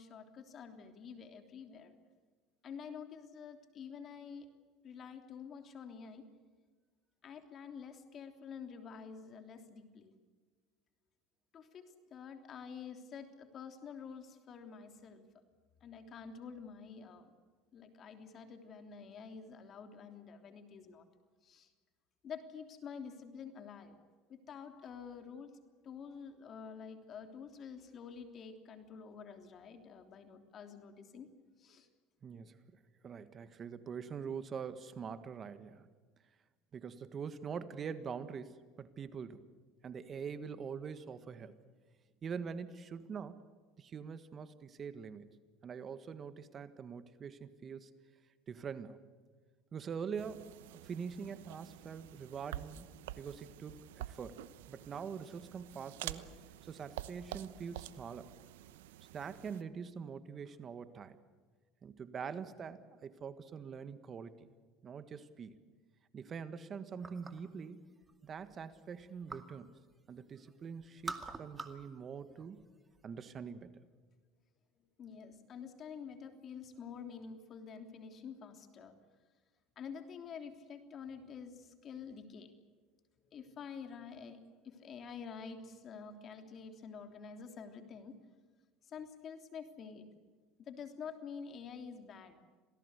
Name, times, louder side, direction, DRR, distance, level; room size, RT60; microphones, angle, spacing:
voice 1, 0.0-1.9 2.6-4.5 4.8-6.2 7.2-10.1 11.5-15.2 15.8-17.3 17.7-21.1 21.4-21.7 22.2-24.0 24.3-25.5 25.8-31.3 31.6-31.9 73.0-73.1 75.0-78.9 79.8-82.5 83.3-88.2 88.9-90.1 90.6-92.4, left 6 dB, 40° left, 6 dB, 3.2 m, -48 dB
voice 2, 32.2-32.6 33.0-35.9 36.7-39.4 39.8-41.5 42.2-43.4 43.8-45.3 45.6-47.9 48.5-49.0 49.7-52.9 53.1-54.4 54.7-56.2 56.6-58.3 59.1-61.2 61.8-64.5 64.8-65.6 66.1-67.9 68.2-69.7 70.1-72.6 73.0-73.7, right 6 dB, 35° right, 12 dB, 1.6 m, -44 dB
Scroll and Tap Foley - Touch Screen Phone or Tablet, 50.2-59.6, right 13 dB, 85° right, 0.9 m, -48 dB
sound 1, 67.0-67.5 67.9-69.6 69.9-70.5 70.8-71.9 72.2-73.0, right 4 dB, 20° right, 2.2 m, -46 dB
27.5 x 18.5 x 8.2 m, 1.4 s
supercardioid pair, 95°, 0 cm